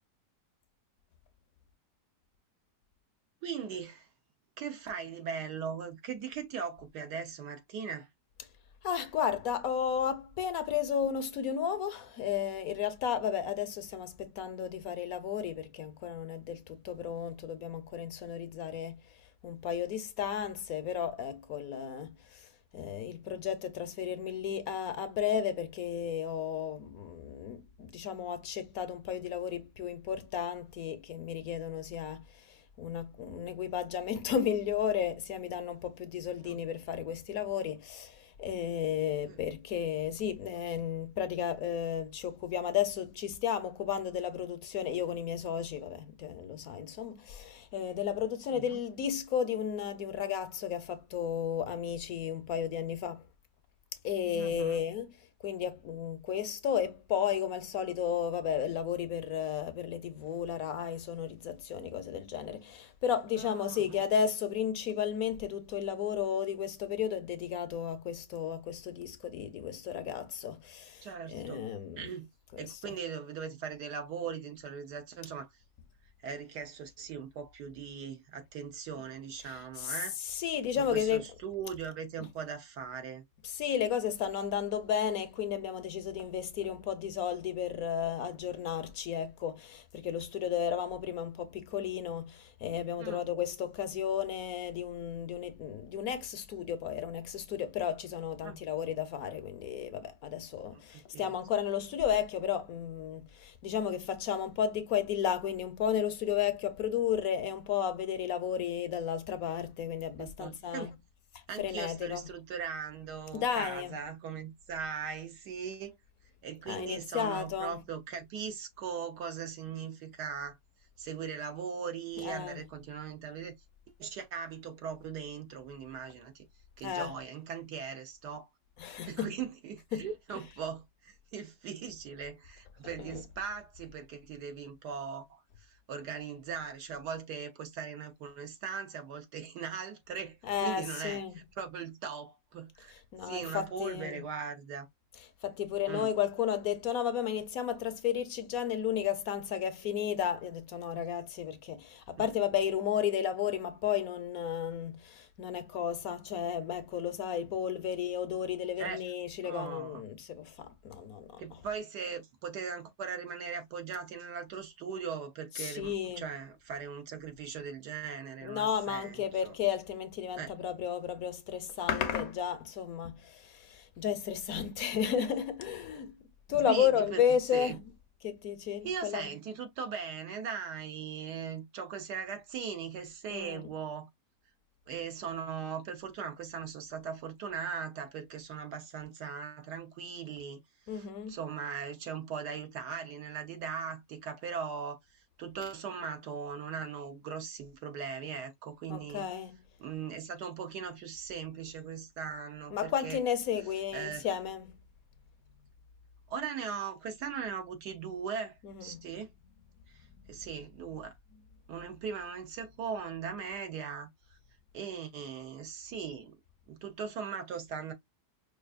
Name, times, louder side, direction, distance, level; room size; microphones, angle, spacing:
voice 1, 3.4-4.1 4.6-8.1 36.4-36.6 39.2-39.4 48.5-48.8 54.2-54.8 63.4-64.0 71.0-71.6 72.0-72.3 72.6-75.5 76.2-80.2 80.7-83.2 93.0-93.3 98.4-98.6 100.7-100.8 101.1-101.3 110.2-110.9 111.5-116.0 116.4-120.6 121.0-123.5 124.0-126.4 126.8-128.5 129.1-143.0 143.2-144.9 145.9-146.1 151.0-151.1 158.8-159.0 159.4-160.0 161.4-169.5 170.4-170.5 176.5-177.2 177.5-177.8 178.8-184.1 184.9-190.6 190.9-195.0 195.4-199.3 199.8-203.2 203.9-204.3 206.3-208.5 208.8-209.3 209.9-211.1 211.7-214.4 214.7-216.4 216.7-217.9, right 7 dB, 70° right, 1.4 m, -39 dB
voice 2, 8.8-19.1 19.4-53.3 54.0-55.1 55.4-72.1 72.5-72.8 79.4-81.2 83.4-111.0 111.6-112.3 113.3-114.0 116.7-117.8 122.2-122.7 126.8-127.2 128.8-129.3 129.9-130.1 133.0-133.2 140.4-141.3 143.1-144.3 145.4-161.6 165.6-166.3 168.4-177.8 178.2-179.3 183.3-183.7 190.9-191.4 198.9-199.6 202.7-204.8 208.6-209.2 210.2-210.3, left 9 dB, 65° left, 1.0 m, -33 dB
5.1 x 2.5 x 2.4 m
omnidirectional pair, 1.8 m